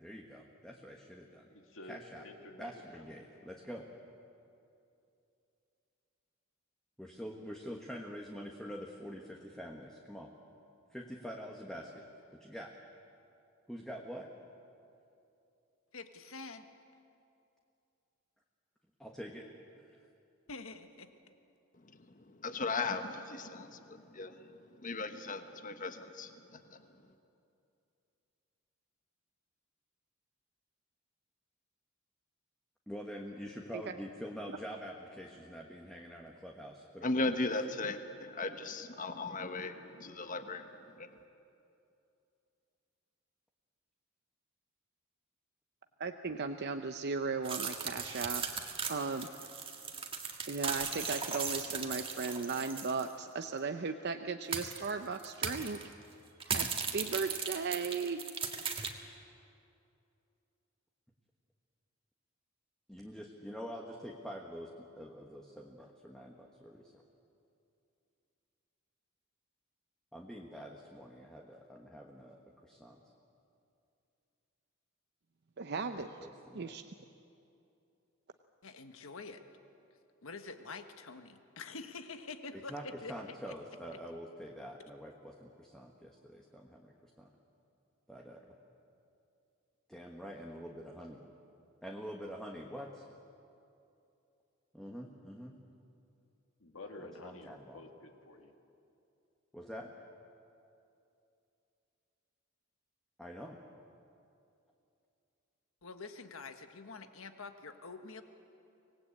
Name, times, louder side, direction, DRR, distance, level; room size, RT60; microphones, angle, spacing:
voice 1, 0.0-1.5 1.9-2.2 2.6-3.9 7.0-10.3 10.9-12.0 12.4-12.7 13.7-14.3 19.0-19.5 19.8-20.0 32.9-37.3 62.9-67.0 70.1-73.0 75.9-76.7 82.5-87.3 88.1-88.4 89.9-91.2 91.8-93.0 94.7-95.5 97.2-97.8 99.5-99.9 103.2-103.6, equal, 5° left, 0 dB, 1.3 m, -46 dB
voice 2, 1.5-3.3 96.6-98.6, left 2 dB, 70° left, 4 dB, 2.0 m, -51 dB
voice 3, 15.9-16.7 20.5-21.1 78.6-79.4 80.2-83.1 105.8-108.2, left 4 dB, 90° left, 8 dB, 1.4 m, -46 dB
voice 4, 22.1-24.5 24.8-26.8 37.0-41.1, left 3 dB, 40° left, 8 dB, 1.2 m, -37 dB
voice 5, 46.0-48.4 48.9-49.3 50.5-55.9 56.4-58.2 58.7-58.9 75.6-76.1 76.5-76.8, right 4 dB, 55° right, 7 dB, 0.7 m, -36 dB
sound 1, 47.4-53.1 53.4-53.5 54.5-54.9 55.2-55.8 56.4-58.9, right 6 dB, 25° right, 1.7 m, -37 dB
25.5 x 19.0 x 8.5 m, 2.7 s
head